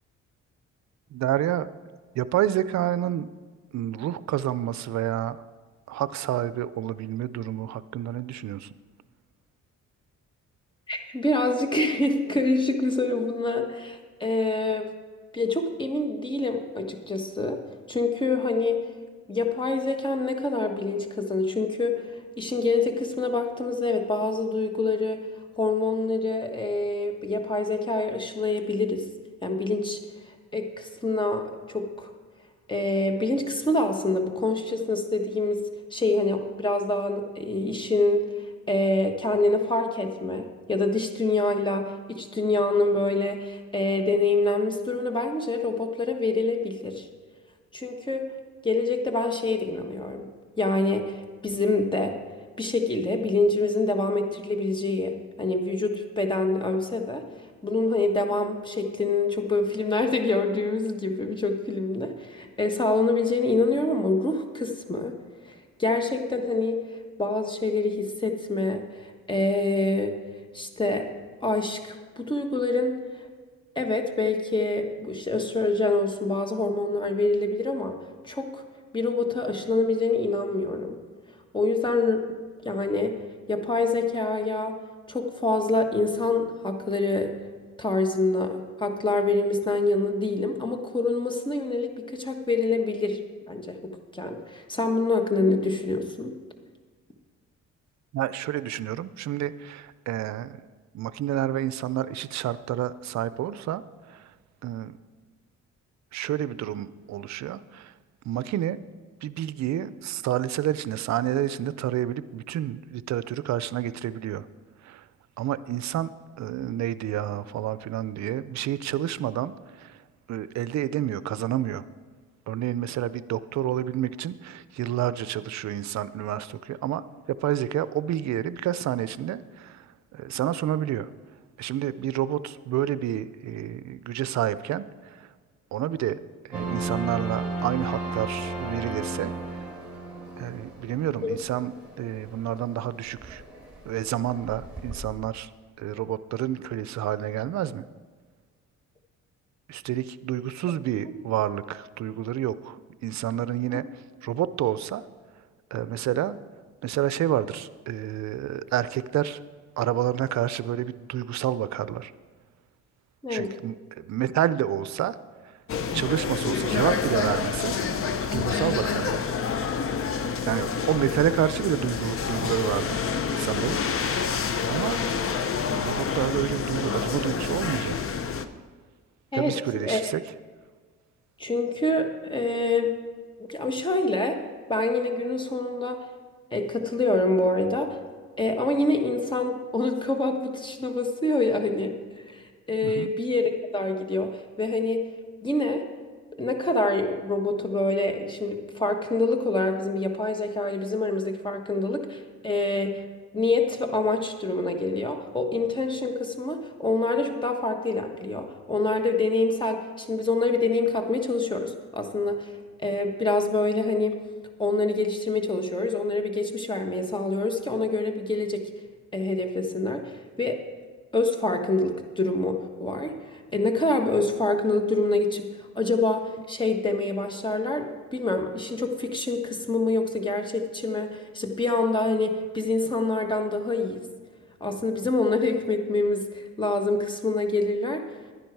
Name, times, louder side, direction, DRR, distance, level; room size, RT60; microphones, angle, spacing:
voice 1, 1.1-1.7 2.1-3.3 3.7-5.4 5.9-8.7 98.1-100.6 100.9-103.8 104.1-104.3 104.6-105.0 106.1-107.9 108.2-108.8 109.2-114.5 114.8-115.1 115.4-116.1 116.4-120.0 120.3-121.9 122.5-127.0 127.3-129.9 130.1-131.1 131.6-135.3 135.7-136.2 136.4-139.7 140.4-143.4 143.8-145.5 145.8-147.8 149.7-153.9 154.2-155.0 155.7-156.4 156.8-159.4 159.8-162.1 163.3-165.2 165.4-165.6 165.9-167.8 168.3-169.2 170.4-173.0 173.3-174.3 174.7-175.0 175.7-178.0 179.3-180.2 192.8-193.1, right 12 dB, 65° right, 16 dB, 0.5 m, -29 dB
voice 2, 10.9-14.9 15.3-17.6 17.9-18.8 19.3-21.9 22.4-25.2 25.6-29.0 29.4-30.0 30.5-32.1 32.7-35.6 35.9-38.3 38.7-47.1 47.7-48.2 48.6-50.3 50.6-51.2 51.4-52.2 52.6-57.2 57.6-65.1 65.8-66.8 67.2-68.9 69.3-70.2 70.5-71.1 71.4-72.9 73.7-78.0 78.2-78.6 78.9-81.0 81.5-82.3 82.6-83.1 83.5-84.8 85.1-87.3 87.8-93.2 93.5-96.3 141.2-141.4 163.2-163.5 179.3-179.5 179.8-180.0 181.4-182.9 183.4-184.4 184.7-186.0 186.5-188.0 188.4-191.9 192.3-195.0 195.4-195.8 196.4-203.0 203.3-212.5 212.8-214.2 214.6-218.7 219.1-220.6 221.1-234.0 234.6-238.0, left 2 dB, 15° left, 5 dB, 1.3 m, -26 dB
sound 1, 136.5-145.0, right 2 dB, 5° right, 3.6 m, -35 dB
sound 2, 165.7-178.5, left 6 dB, 45° left, 0.7 m, -28 dB
11.5 x 10.0 x 4.6 m, 1.5 s
cardioid pair, 90°, 30 cm